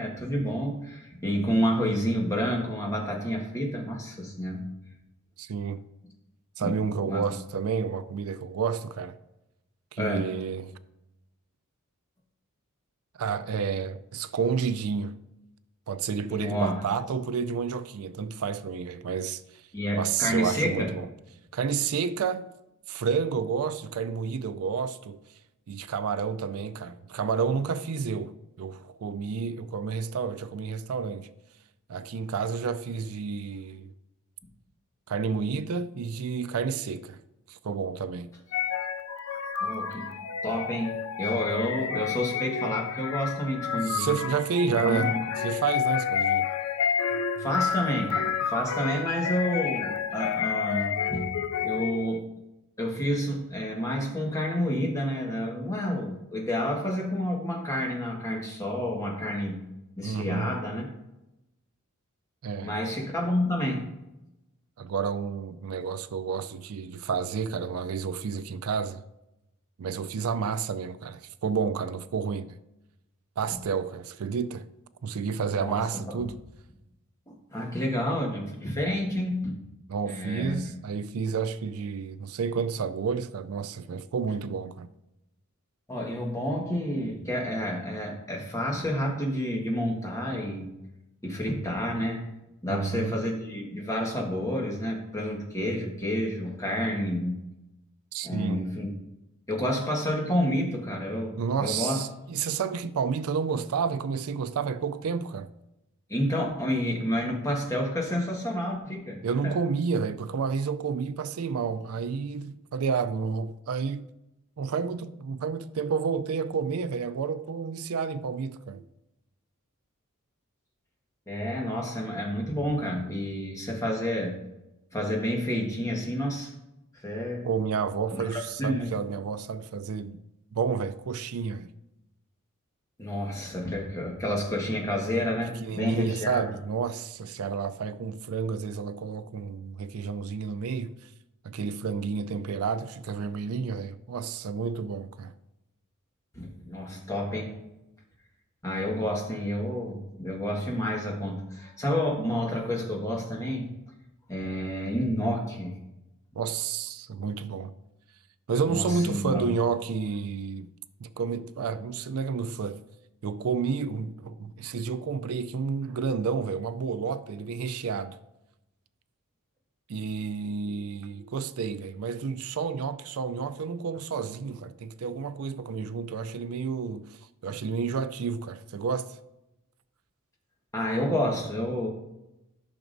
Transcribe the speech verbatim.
É tudo de bom. E com um arrozinho branco, uma batatinha frita, nossa senhora. Sim. Sabe um que eu Mas, gosto também? Uma comida que eu gosto, cara? é, Que ah, é escondidinho. Pode ser de purê de ó, batata ou purê de mandioquinha. Tanto faz pra mim, velho. Mas, e é nossa, carne eu acho muito seca? bom. Carne seca, frango eu gosto, de carne moída eu gosto. E de camarão também, cara. Camarão eu nunca fiz eu. Eu comi, eu comi em restaurante, já comi em restaurante. Aqui em casa eu já fiz de carne moída e de carne seca. Ficou bom também. Oh, que top, hein? Eu, eu, eu sou suspeito de falar porque eu gosto também de Você escondidinho. já fez já, né? Eu Você faz, né, escondidinho? faço também, cara. Faço também, mas eu, ah, ah, eu, eu fiz é, mais com carne moída, né? Não é, o o ideal é fazer com alguma carne, na carne de sol, uma carne Uhum. desfiada, né? É. Mas fica bom também. Agora um, um negócio que eu gosto de, de fazer, cara, uma vez eu fiz aqui em casa, mas eu fiz a massa mesmo, cara. Ficou bom, cara, não ficou ruim, velho. Pastel, cara, você acredita? Consegui fazer a Nossa, massa, tudo. ah, que legal, diferente, hein? Não É, fiz, aí fiz acho que de não sei quantos sabores, cara. Nossa, mas ficou muito bom, cara. ó, e o bom é que, que é, é, é é fácil e rápido de, de montar e, e fritar, né? Dá pra você Uhum. fazer de, de vários sabores, né? Presunto de queijo, queijo, carne, é, Sim. enfim. Eu gosto de pastel de palmito, cara. Eu, eu Nossa, gosto. e você sabe que palmito eu não gostava e comecei a gostar faz pouco tempo, cara. Então, e- mas no pastel fica sensacional, fica. Eu não comia, velho, porque uma vez eu comi e passei mal. Aí falei, ah, não, aí não faz muito, não faz muito tempo eu voltei a comer, velho. Agora eu tô viciado em palmito, cara. É, nossa, é, é muito bom, cara. E você fazer, fazer bem feitinho assim, nossa, Ou você. minha avó faz, sabe que ela, minha avó sabe fazer bom, velho, coxinha, velho. Nossa, que- aquelas coxinhas caseiras, né? Bem Pequenininha, sabe? recheadas. Nossa senhora, ela faz com frango, às vezes ela coloca um requeijãozinho no meio, aquele franguinho temperado que fica vermelhinho, velho. Nossa, muito bom, cara. Nossa, top, hein? Ah, eu gosto, hein? Eu, eu gosto demais da conta. Sabe uma outra coisa que eu gosto também? É nhoque. Nossa, muito bom. Mas eu não sou muito Nossa, fã do nhoque. nhoque de comer. Ah, não sei, não é que eu não sou fã. Eu comi, um- um- esses dias eu comprei aqui um grandão, velho, uma bolota, ele vem recheado. E gostei, velho. Mas do, só o nhoque, só o nhoque eu não como sozinho, cara. Tem que ter alguma coisa pra comer junto. Eu acho ele meio, eu acho ele meio enjoativo, cara. Você gosta? Ah, eu gosto. Eu,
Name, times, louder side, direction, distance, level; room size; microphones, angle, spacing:
voice 1, 0.0-4.7 6.6-6.8 7.0-7.2 10.0-10.3 16.3-16.8 19.7-20.9 39.6-44.1 44.8-45.3 47.4-52.2 52.8-59.6 60.0-60.9 62.6-63.9 75.5-76.2 77.3-79.6 80.0-80.7 85.9-90.7 91.2-92.3 92.6-97.4 98.2-99.0 99.5-102.0 106.1-109.6 121.3-124.4 124.9-126.5 127.0-127.5 128.1-128.9 133.0-136.4 146.3-147.5 148.6-153.7 154.3-155.8 158.7-159.5 180.7-181.9, equal, 15° left, 1.4 m, -29 dB
voice 2, 5.4-5.8 6.6-9.2 9.9-10.7 13.2-15.2 15.9-19.6 20.0-21.1 21.5-22.5 22.9-25.2 25.7-31.3 31.9-33.9 35.1-37.2 37.5-38.3 43.8-45.1 45.4-46.5 60.0-60.5 62.4-62.7 64.8-69.0 69.8-72.6 73.4-74.6 75.0-76.4 79.9-84.9 92.7-93.2 98.1-98.6 101.4-105.5 109.2-114.1 114.6-118.8 127.4-130.2 130.5-131.7 135.6-140.9 141.4-145.3 156.4-157.7 158.5-160.7 161.0-162.8 163.2-168.2 169.9-179.2, right 6 dB, 85° right, 0.4 m, -30 dB
sound 1, 38.5-52.2, left 7 dB, 70° left, 0.4 m, -30 dB
12.0 x 5.9 x 2.6 m
head